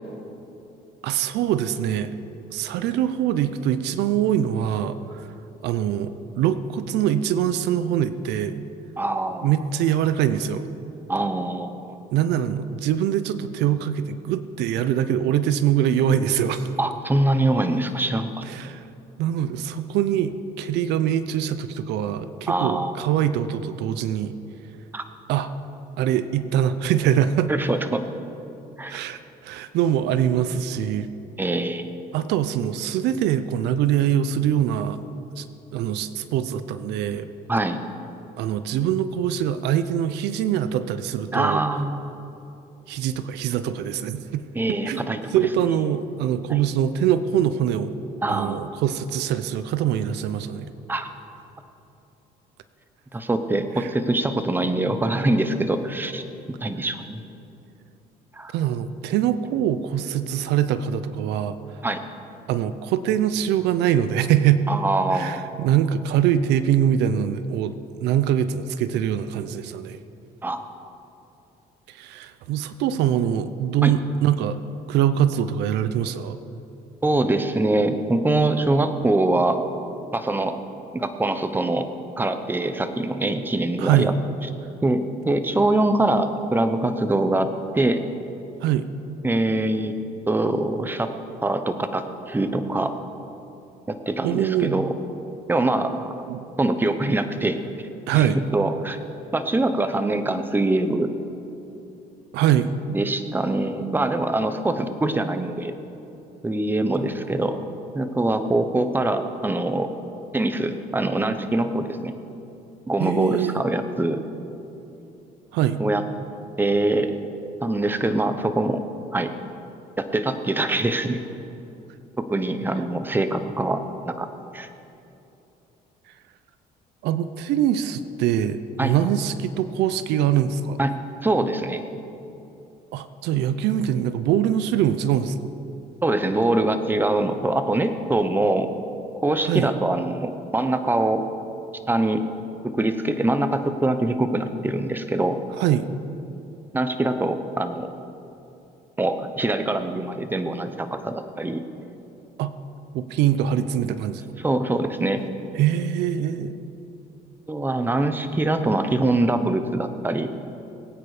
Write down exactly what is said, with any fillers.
あ、そうですね。される方でいくと一番多いのは、あの、肋骨の一番下の骨ってめっあちゃ柔らかいんですよ。あ、あなんならあの自分でちょっと手をかけてグッてやるだけで折れてしまうぐらい弱いんですよ。あ、あ、そんなに弱いんですか？知らなかったです。なので、そこに蹴りが命中した時とかは結構あ乾いた音と同時に、あ、あれいったな、みたいな あ、なるほど。のもありますし、ええあとはその素手でこう殴り合いをするようなしあのスポーツだったんで、はい。あの自分の拳が相手の肘に当たったりすると、あ肘とか膝とかですね。あ、ええ硬いとするとあこですね。の、あのはい。拳の手の甲の骨をあの骨折したりする方もいらっしゃいましたね。あ、あ、痛そうって骨折したことないんでわからないんですけど、痛いんでしょうね。ただあの手の甲を骨折された方とかは、はい。あの固定のしようがないのあでなんか軽いテーピングみたいなのを何ヶ月もつけてるような感じでしたね。あ、あ、佐藤さんはあの、どはい。ん、なんか、クラブ活動とかやられてました？そうですね。僕も小学校は、まあ、その、学校の外の空手、さっきのね、いちねんぐらはい。いやって、で、小よんからクラブ活動があって、はい。えーっと、サッカーとか卓球とかやってたおんですけー、ど、でもまあ、ほとんど記憶になくて、はい。えっと、まあ、中学はさんねんかん水泳部はい。でしたね。まあでも、あの、スポーツ得意じゃないので、水泳もですけど、あとは高校から、あの、テニス、あの、軟式の方ですね。ゴえムボール使うやー、つはい。をやってたんですけど、まあそこも、はい、やってたっていうだけですね。特に、あの、成果とかはなかったです。あの、テニスって、はい。軟式と硬式があるんですか？はい。そうですね。あ、じゃあ野球みたいになんかボールの種類も違うんですか？そうですね。ボールが違うのと、あとネットも、公はい。式だとあの、真ん中を下にくくりつけて、真ん中ちょっとだけ低くなってるんですけど、はい。軟式だと、あの、もう左から右まで全部同じ高さだったり、あ、こうピーンと張り詰めた感じの。そうそうですね。へえ。あとは軟式だとまあ基本ダブルスだったり、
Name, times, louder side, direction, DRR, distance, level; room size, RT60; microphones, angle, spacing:
voice 1, 1.0-2.1 2.5-5.3 5.6-8.6 9.4-10.6 12.1-16.7 18.4-18.8 19.2-24.3 25.3-25.5 26.0-27.5 28.9-31.1 32.1-35.0 35.4-35.5 35.7-37.3 38.4-41.6 42.9-44.4 44.9-45.1 45.3-47.9 48.3-50.7 53.8-53.9 58.5-61.6 62.5-64.6 65.1-67.7 68.0-70.0 71.9-74.6 74.9-76.4 83.8-84.1 88.6-88.9 94.2-94.9 96.3-96.4 98.1-98.4 102.3-102.7 113.0-113.6 115.5-115.8 127.0-130.8 132.9-135.3 139.4-139.7 145.6-145.9 152.4-152.5 152.9-154.2 155.5-156.6, right 10 dB, 85° right, 12 dB, 0.7 m, -23 dB
voice 2, 9.0-9.5 11.1-12.0 16.8-18.4 22.5-22.9 24.9-25.0 27.5-28.0 28.8-29.0 31.4-31.9 37.5-37.8 41.3-42.1 44.5-45.2 46.5-46.6 48.2-48.6 50.9-51.1 53.1-56.2 56.6-57.2 58.3-58.5 61.8-62.0 64.7-65.4 70.4-70.6 73.8-73.9 77.0-79.6 80.1-80.6 80.9-81.8 82.2-84.1 84.8-87.5 87.7-88.0 89.2-89.9 90.3-91.1 91.4-92.9 93.9-94.9 95.5-96.1 96.6-97.6 98.1-99.0 99.3-101.1 102.9-105.7 106.4-107.6 107.9-109.9 110.3-112.1 112.9-114.2 115.8-116.0 116.6-117.2 117.6-118.8 119.1-119.3 120.0-121.2 122.3-124.3 124.5-124.7 128.8-128.9 130.8-130.9 131.2-131.8 136.0-138.7 139.2-141.2 141.9-142.2 142.6-145.4 146.7-147.9 149.0-151.6 154.4-155.2 157.5-160.3, right 2 dB, 10° right, 8 dB, 0.9 m, -23 dB
22.0 x 9.0 x 5.0 m, 2.9 s
cardioid pair, 110°, 17 cm